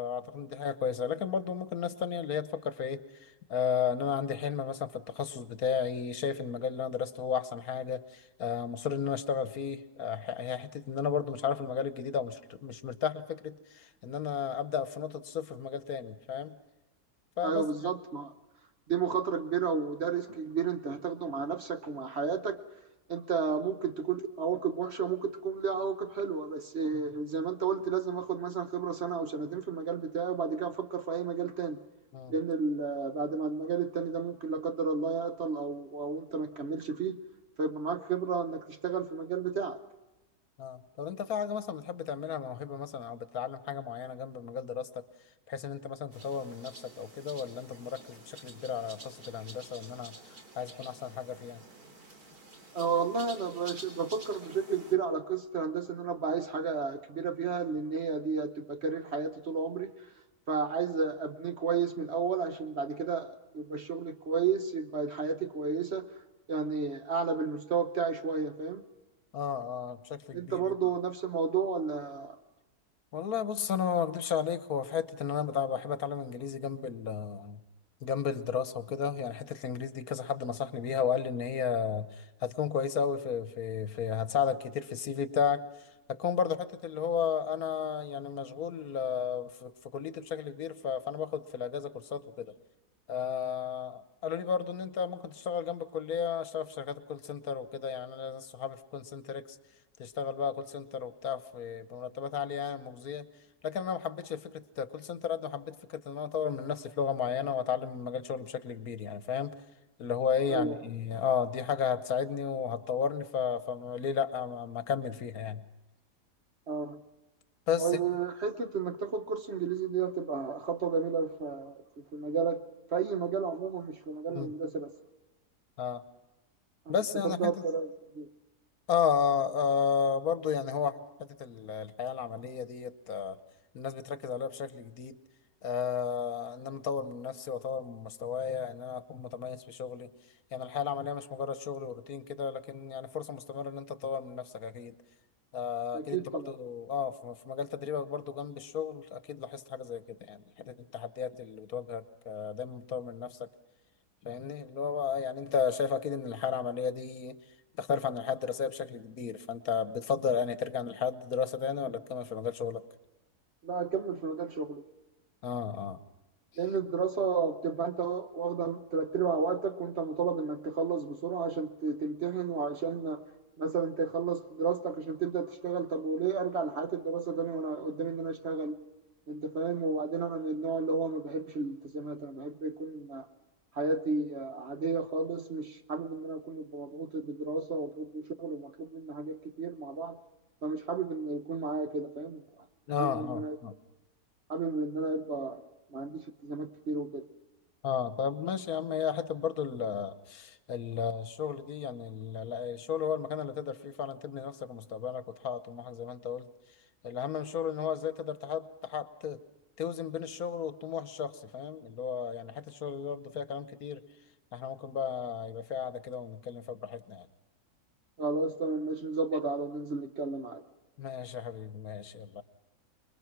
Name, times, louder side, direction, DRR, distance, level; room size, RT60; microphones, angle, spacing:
voice 1, 0.0-16.5 17.4-17.9 26.9-27.0 32.1-32.3 40.6-45.0 45.5-51.6 69.3-70.7 73.1-77.6 78.0-92.5 93.1-99.6 100.0-103.3 103.6-109.5 110.0-115.6 117.7-118.0 124.3-124.5 125.8-126.0 126.9-127.5 128.9-133.4 133.7-135.2 135.6-140.1 140.5-144.9 145.5-153.5 154.2-157.4 157.8-162.8 165.4-166.0 192.9-193.8 197.8-206.5 207.0-209.4 209.8-214.0 214.5-217.3 221.0-222.4, left 7 dB, 70° left, 13 dB, 1.4 m, -33 dB
voice 2, 17.4-18.3 18.9-22.6 23.1-31.8 32.3-37.2 37.6-39.8 52.7-59.9 60.5-66.1 66.5-68.8 70.3-72.4 110.5-110.8 116.7-117.0 117.8-122.6 122.9-124.9 126.9-127.0 127.2-128.3 145.9-146.5 163.6-164.9 166.6-173.2 173.6-178.8 179.3-183.3 183.7-190.2 190.6-192.4 193.0-193.6 194.5-195.6 195.9-197.2 218.2-220.6, right 5 dB, 50° right, 8 dB, 1.0 m, -32 dB
sound 1, 46.1-54.9, right 2 dB, 70° right, 3.5 m, -50 dB
25.5 x 21.5 x 5.9 m, 1.0 s
omnidirectional pair, 1.7 m